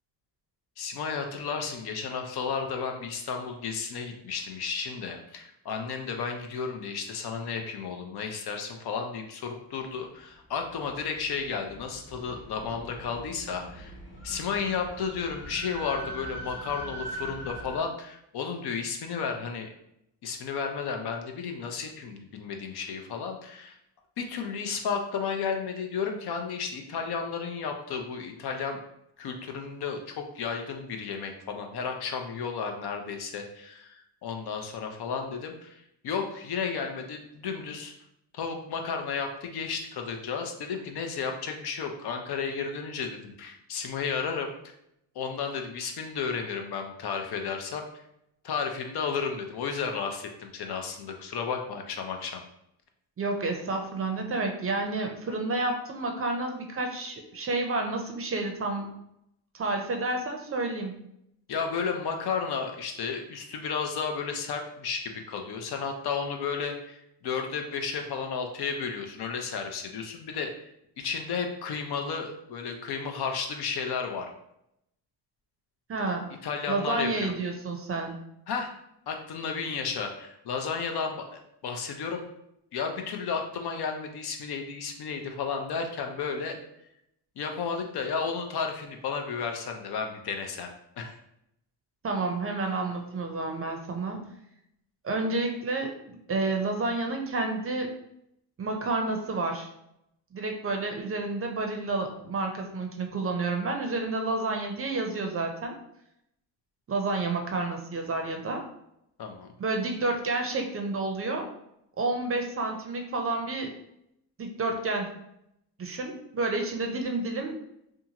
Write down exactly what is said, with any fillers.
Simay, hatırlarsın geçen haftalarda ben bir İstanbul gezisine gitmiştim iş için de. Annem de ben gidiyorum diye işte sana ne yapayım oğlum ne istersin falan deyip sorup durdu. Aklıma direkt şey geldi, nasıl tadı damağımda kaldıysa. Simay'ın yaptığı diyorum bir şey vardı böyle makarnalı fırında falan. Oğlum diyor ismini ver, hani ismini vermeden ben de bileyim nasıl yapayım bilmediğim şeyi falan. Bir türlü ismi aklıma gelmedi. Diyorum ki anne işte İtalyanların yaptığı, bu İtalyan kültüründe çok yaygın bir yemek falan. Her akşam yiyorlar neredeyse. Ondan sonra falan dedim. Yok yine gelmedi. Dümdüz tavuk makarna yaptı geçti kadıncağız. Dedim ki neyse yapacak bir şey yok. Ankara'ya geri dönünce dedim. Sima'yı ararım. Ondan dedim ismini de öğrenirim ben tarif edersem. Tarifini de alırım dedim. O yüzden rahatsız ettim seni aslında. Kusura bakma akşam akşam. Yok estağfurullah, ne demek? Yani fırında yaptığım makarna birkaç şey var. Nasıl bir şeydi tam tarif edersen söyleyeyim. Ya böyle makarna işte üstü biraz daha böyle sertmiş gibi kalıyor. Sen hatta onu böyle dörde beşe falan altıya bölüyorsun. Öyle servis ediyorsun. Bir de içinde hep kıymalı böyle kıyma harçlı bir şeyler var. Ha, İtalyanlar yapıyor. lazanyayı diyorsun sen. Heh, aklında bin yaşa. Lazanyadan ba- bahsediyorum. Ya bir türlü aklıma gelmedi ismi neydi ismi neydi falan derken böyle yapamadık da ya onun tarifini bana bir versen de ben bir denesem. Tamam, hemen anlatayım o zaman ben sana. Öncelikle e, lazanyanın kendi makarnası var. Direkt böyle üzerinde Barilla markasınınkini kullanıyorum ben. Üzerinde lazanya diye yazıyor zaten. Lazanya makarnası yazar ya da. Tamam. Böyle dikdörtgen şeklinde oluyor. on beş santimlik falan bir dikdörtgen düşün. Böyle içinde dilim dilim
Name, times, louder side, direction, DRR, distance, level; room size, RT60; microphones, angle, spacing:
voice 1, 0.8-13.9 14.2-19.7 20.2-23.8 24.2-28.8 29.2-37.9 38.3-44.5 45.1-48.0 48.4-52.4 61.5-70.5 71.0-74.3 76.4-77.3 78.5-78.7 79.1-82.2 82.7-86.6 87.4-91.2 109.2-109.5, left 5 dB, 65° left, 4 dB, 0.6 m, -33 dB
sound 1, 10.3-17.8, right 1 dB, 25° left, 1.0 m, -42 dB
voice 2, 53.2-58.9 59.5-61.0 75.9-76.3 76.7-78.2 92.0-94.3 95.0-97.9 98.6-99.7 100.3-105.7 106.9-108.6 109.6-111.5 112.0-113.8 114.4-115.1 115.8-117.5, right 2 dB, 35° right, 3 dB, 0.5 m, -30 dB
2.7 x 2.4 x 2.7 m, 0.78 s
cardioid pair, 80°, 42 cm